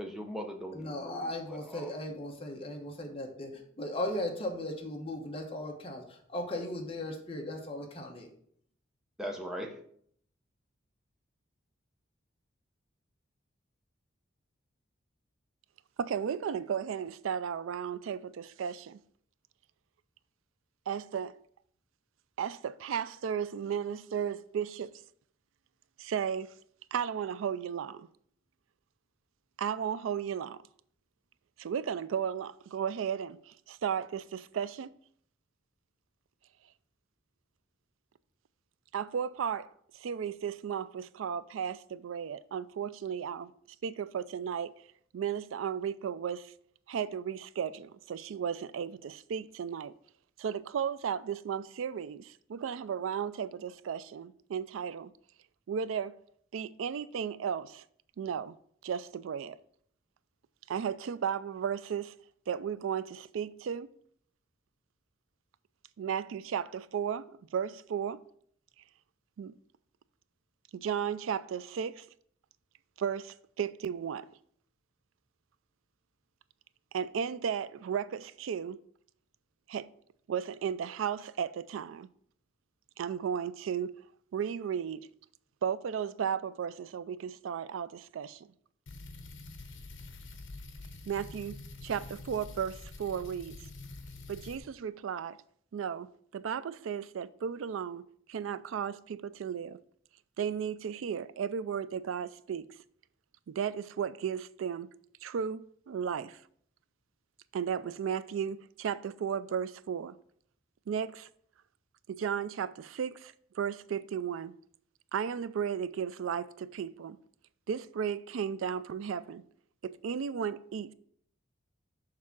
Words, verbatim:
Because your mother don't. No, I ain't gonna say. I ain't gonna say. I ain't gonna say nothing. But all you gotta tell me that you were moving. That's all that counts. Okay, you was there in spirit. That's all that counted. That's right. Okay, we're going to go ahead and start our roundtable discussion. As the as the pastors, ministers, bishops say, I don't want to hold you long. I won't hold you long. So we're going to go along, go ahead and start this discussion. Our four-part series this month was called Pass the Bread. Unfortunately, our speaker for tonight, Minister Enrica, was had to reschedule, so she wasn't able to speak tonight. So to close out this month's series, we're going to have a roundtable discussion entitled, Will There Be Anything Else? No, Just the Bread. I have two Bible verses that we're going to speak to. Matthew chapter four, verse four. John chapter six, verse fifty-one. And in that records queue had, wasn't in the house at the time. I'm going to reread both of those Bible verses so we can start our discussion. Matthew chapter four, verse four reads, But Jesus replied, No, the Bible says that food alone cannot cause people to live. They need to hear every word that God speaks. That is what gives them true life. And that was Matthew chapter four, verse four. Next, John chapter six, verse fifty-one. I am the bread that gives life to people. This bread came down from heaven. If anyone eats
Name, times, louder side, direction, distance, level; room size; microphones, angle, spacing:
voice 1, 0.0-1.9 9.2-9.8, equal, 5° right, 0.7 m, -40 dB
voice 2, 0.7-8.3, left 1 dB, 30° left, 1.0 m, -37 dB
voice 3, 16.0-19.0 20.9-21.4 22.4-24.9 26.0-26.6 26.9-28.1 29.6-30.6 31.6-34.9 38.9-43.5 43.8-44.9 45.1-46.5 46.9-49.9 50.4-55.1 55.7-56.2 56.5-57.8 58.2-58.6 58.8-59.6 60.7-62.2 62.5-63.9 66.0-68.2 68.8-68.9 69.4-69.6 70.7-72.1 73.0-74.3 76.9-78.8 79.7-79.9 80.3-82.1 83.0-83.9 84.3-85.1 85.6-88.5 91.1-93.7 94.3-95.4 95.7-99.8 100.4-102.8 103.5-104.9 105.2-106.4 107.5-110.2 110.9-111.3 112.1-114.6 115.1-117.2 117.7-119.5 119.8-120.9, right 7 dB, 90° right, 0.3 m, -35 dB
sound 1, 88.9-94.6, left 2 dB, 75° left, 0.9 m, -46 dB
6.5 x 3.5 x 5.8 m
head